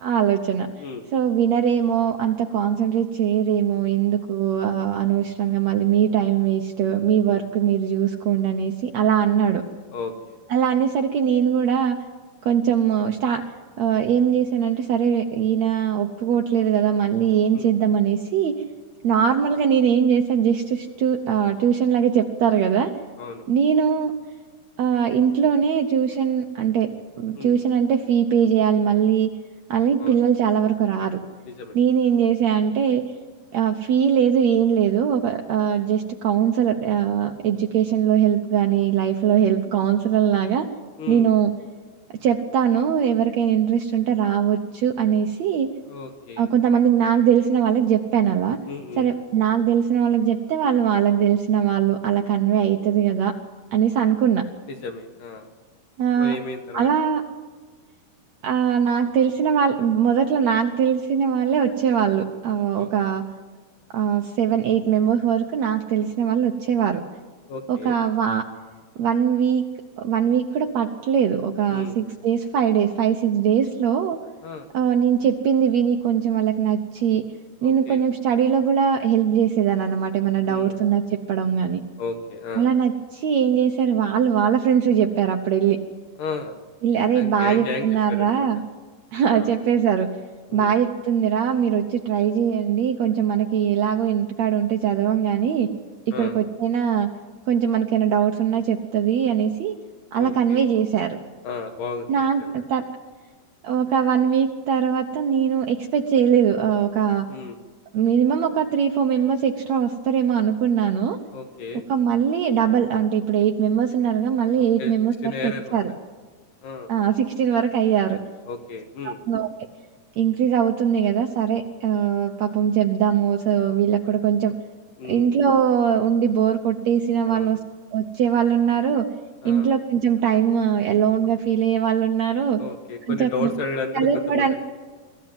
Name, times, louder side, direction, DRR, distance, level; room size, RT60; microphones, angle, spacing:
voice 1, 0.0-0.8 1.1-9.6 10.5-12.0 12.4-13.4 13.8-18.5 19.0-22.9 23.5-24.1 24.8-26.9 27.2-29.3 29.7-31.2 31.7-33.0 33.5-40.7 41.1-41.5 42.2-45.7 46.4-48.6 49.0-53.3 53.7-54.4 56.0-56.4 56.7-57.2 58.4-63.2 63.9-67.0 67.7-68.4 69.0-69.6 70.0-74.2 74.7-77.2 77.6-81.8 82.6-85.8 86.8-88.6 89.1-90.1 90.5-95.7 96.2-97.1 97.5-99.7 100.1-101.2 102.1-102.8 103.6-107.3 107.9-111.2 111.9-115.1 115.4-115.9 116.9-118.2 119.0-119.5 120.2-124.5 125.1-127.6 127.9-129.0 129.4-132.6 133.1-133.5 133.9-134.5, right 8 dB, 85° right, 3 dB, 1.5 m, -21 dB
voice 2, 9.9-10.4 17.5-17.7 23.2-23.5 27.4-27.6 30.0-30.1 31.5-31.8 41.0-41.3 45.9-46.5 48.7-49.1 54.7-55.5 56.2-56.9 62.7-62.9 67.5-68.0 71.7-71.9 74.4-74.7 77.6-78.0 80.4-80.8 82.0-82.7 86.2-86.6 87.1-88.5 89.3-89.5 90.5-90.7 96.1-96.4 100.2-100.7 101.4-102.1 102.4-102.5 107.3-107.6 111.3-111.8 114.6-114.9 115.2-115.8 116.6-116.9 118.5-119.2 125.0-125.3 127.3-127.6 129.4-129.7 132.6-134.5, left 4 dB, 65° left, 4 dB, 2.5 m, -33 dB
24.0 x 14.5 x 8.9 m, 1.5 s
omnidirectional pair, 4.6 m